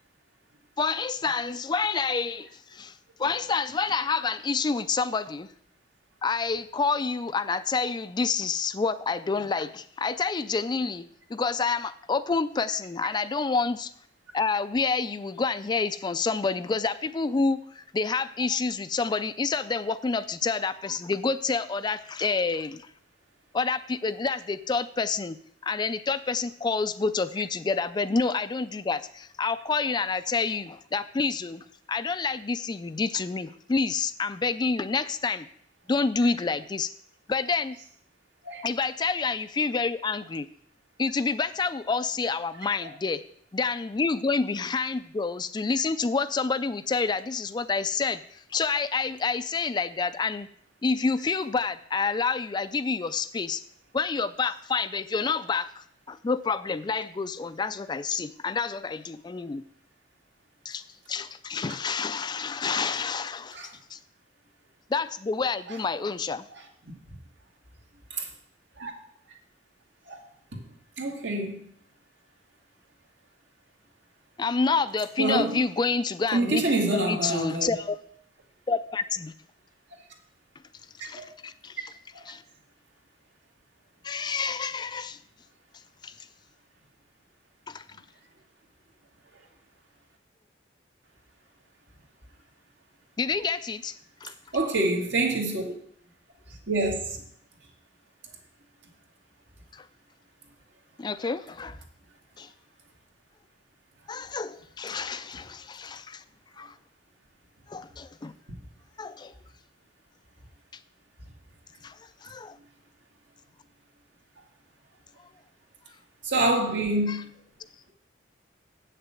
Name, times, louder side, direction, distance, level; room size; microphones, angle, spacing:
voice 1, 0.8-5.5 6.2-13.9 14.3-22.9 23.5-25.4 25.6-35.5 35.9-36.9 37.3-37.8 38.6-40.5 41.0-43.2 43.5-50.5 50.8-53.6 53.9-59.6 60.7-63.6 63.9-64.0 64.9-66.5 74.4-76.6 76.9-78.0 78.7-79.3 81.0-81.9 82.3-82.4 84.0-85.2 86.0-86.1 87.7-87.8 93.2-93.9 94.2-94.3 99.7-99.9 101.0-101.8 102.4-102.5 104.1-106.2 106.6-106.7 107.7-108.3 109.0-109.3 111.8-112.6 117.1-117.2, left 4 dB, 25° left, 0.3 m, -28 dB
voice 2, 71.0-71.7 75.2-75.6 76.3-77.7 81.2-81.3 82.1-82.2 94.5-95.7 96.7-97.2 116.2-117.3, right 2 dB, 70° right, 2.1 m, -26 dB
8.0 x 6.6 x 7.6 m
head